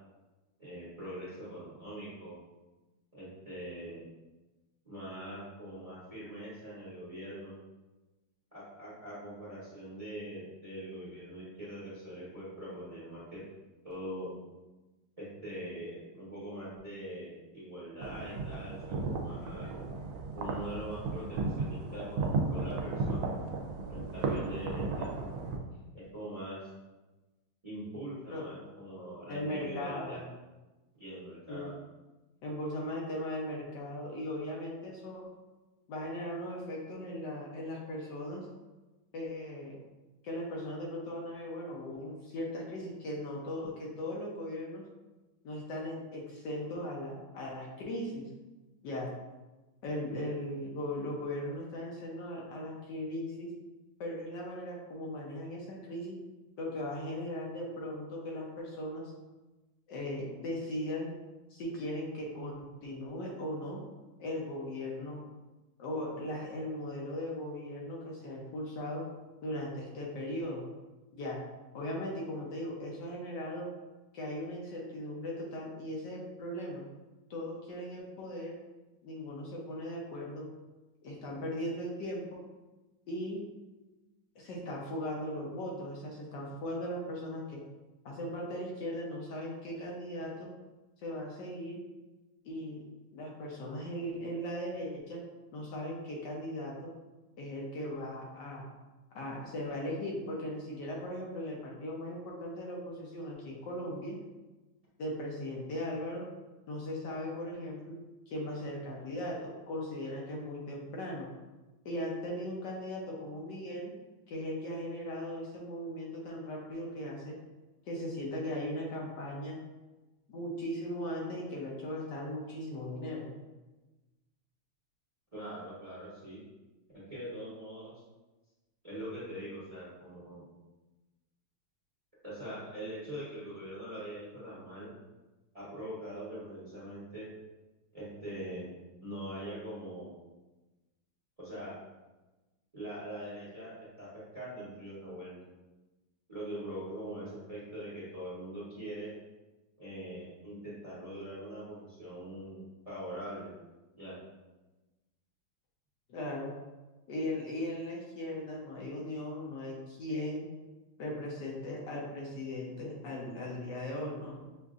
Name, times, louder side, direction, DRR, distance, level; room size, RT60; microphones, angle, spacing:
voice 1, 0.6-2.4 3.1-4.1 4.8-7.6 8.5-13.4 13.8-14.3 15.2-19.7 20.3-23.3 23.9-25.1 25.9-26.7 27.6-30.2 31.0-31.8 125.3-126.4 126.9-128.0 128.8-130.4 132.2-134.9 135.5-137.3 137.9-138.7 139.0-140.1 141.4-141.8 142.7-145.4 146.3-149.1 149.8-153.5 153.9-154.2, right 1 dB, 30° right, -9 dB, 0.7 m, -42 dB
sound 1, 18.0-25.6, right 3 dB, 75° right, 1.2 m, -35 dB
voice 2, 29.3-30.2 31.5-31.7 32.4-35.3 35.9-38.5 39.1-39.8 40.2-44.8 45.4-48.3 48.8-49.1 49.8-53.5 54.0-56.2 56.6-59.1 59.9-61.1 61.5-63.8 64.2-65.2 65.8-69.0 69.4-70.7 71.2-71.4 71.7-73.7 74.1-76.8 77.3-78.6 79.0-80.5 81.0-82.4 83.1-83.4 84.3-87.6 88.0-90.5 91.0-91.8 92.4-92.8 93.1-95.2 95.5-96.9 97.4-98.7 99.1-104.2 105.0-106.2 106.7-108.0 108.3-111.3 111.8-113.9 114.3-117.4 117.8-119.6 120.3-123.3 156.1-156.5 157.1-160.5 161.0-164.4, left 1 dB, 70° left, -2 dB, 1.2 m, -38 dB
6.5 x 2.5 x 2.4 m, 1.1 s
omnidirectional pair, 2.2 m